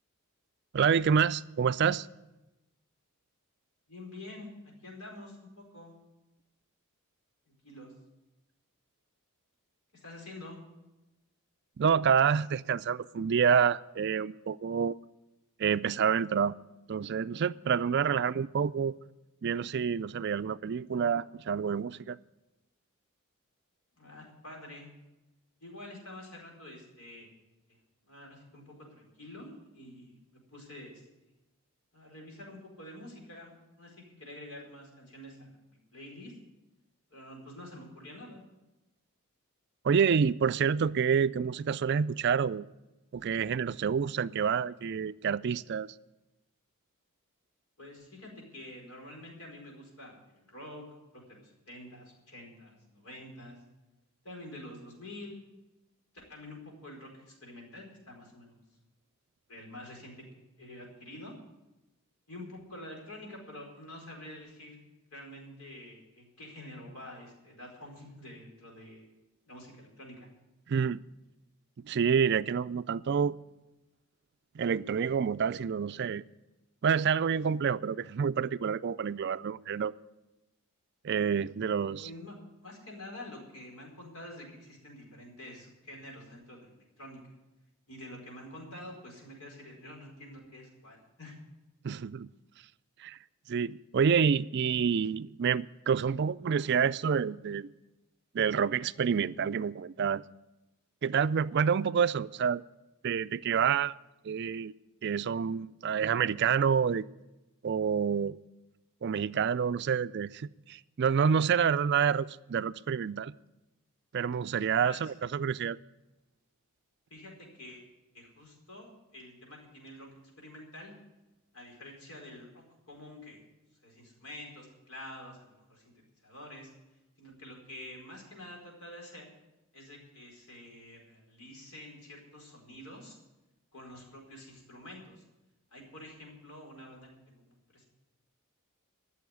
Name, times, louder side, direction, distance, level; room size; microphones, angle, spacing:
voice 1, 0.7-2.1 11.8-15.0 15.6-16.5 16.9-18.9 19.4-22.2 39.8-42.7 43.1-45.9 70.7-71.0 71.8-73.4 74.5-76.2 76.8-79.9 81.0-82.1 91.8-92.3 93.0-93.2 93.5-97.7 98.3-100.2 101.0-102.6 103.0-103.9 104.2-104.7 105.0-107.1 107.6-108.4 109.0-113.4 114.1-115.8, right 7 dB, 50° right, 0.4 m, -28 dB
voice 2, 3.9-6.0 7.5-7.9 9.9-10.6 23.9-24.9 25.6-27.3 27.7-31.0 31.9-36.3 37.1-38.4 47.8-50.9 51.1-53.6 54.2-55.4 56.1-58.6 59.5-60.2 60.6-61.4 62.3-64.8 65.1-69.1 69.5-70.3 82.0-82.3 82.6-87.4 87.9-91.4 114.8-115.1 117.1-120.1 120.4-120.9 121.5-123.4 123.8-126.7 127.2-129.3 129.7-133.2 133.7-135.2 135.7-137.8, left 1 dB, 75° left, 4.7 m, -48 dB
14.0 x 7.0 x 9.7 m
head